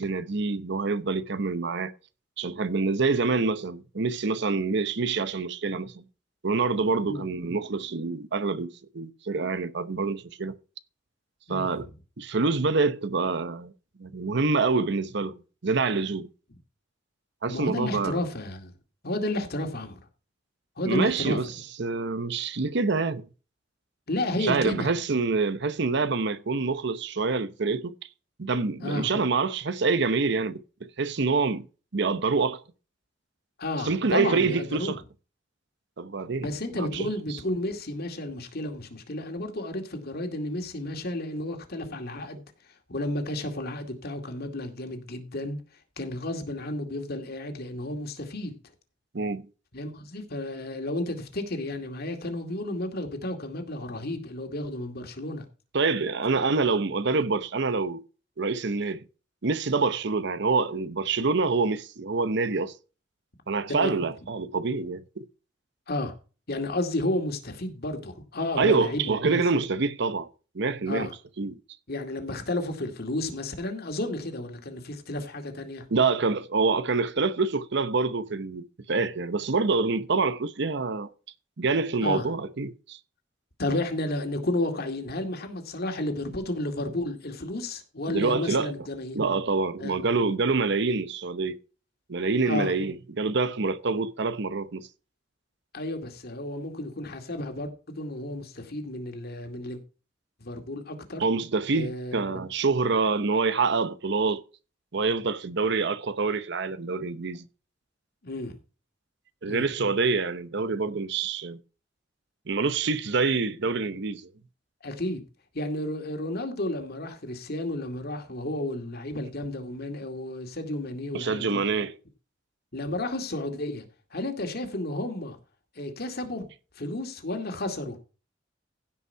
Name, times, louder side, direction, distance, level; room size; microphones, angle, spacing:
voice 1, 0.0-1.9 2.4-6.0 6.4-8.7 8.9-10.6 11.5-11.9 12.2-13.7 14.0-16.3 17.4-18.2 20.8-21.5 21.8-23.2 24.4-27.9 28.4-31.7 31.9-32.6 33.8-35.0 36.0-36.5 36.7-37.1 49.1-49.5 55.7-58.0 58.4-59.0 59.4-62.7 63.5-65.3 68.6-70.3 70.5-71.1 71.4-71.6 75.9-81.1 81.6-83.0 88.1-88.7 89.1-91.6 92.1-94.9 101.2-104.4 104.9-107.4 109.4-111.6 112.5-114.3 121.1-122.0, right 4 dB, 65° right, 0.8 m, -26 dB
voice 2, 11.5-11.9 17.5-18.7 19.0-20.0 20.8-21.4 24.1-24.9 28.8-29.1 33.6-35.0 36.4-42.4 42.9-45.6 46.0-48.6 49.7-55.4 56.3-56.5 63.7-63.9 65.9-66.1 66.5-69.4 70.9-71.1 71.9-75.8 82.0-82.3 83.6-89.2 89.8-90.0 92.5-92.7 95.7-99.8 100.4-101.2 101.7-102.4 108.2-108.5 109.5-109.7 114.8-115.2 115.5-121.6 122.7-123.8 124.1-125.4 125.8-126.5 126.8-128.0, left 1 dB, 55° left, 2.2 m, -32 dB
16.0 x 5.5 x 4.6 m
head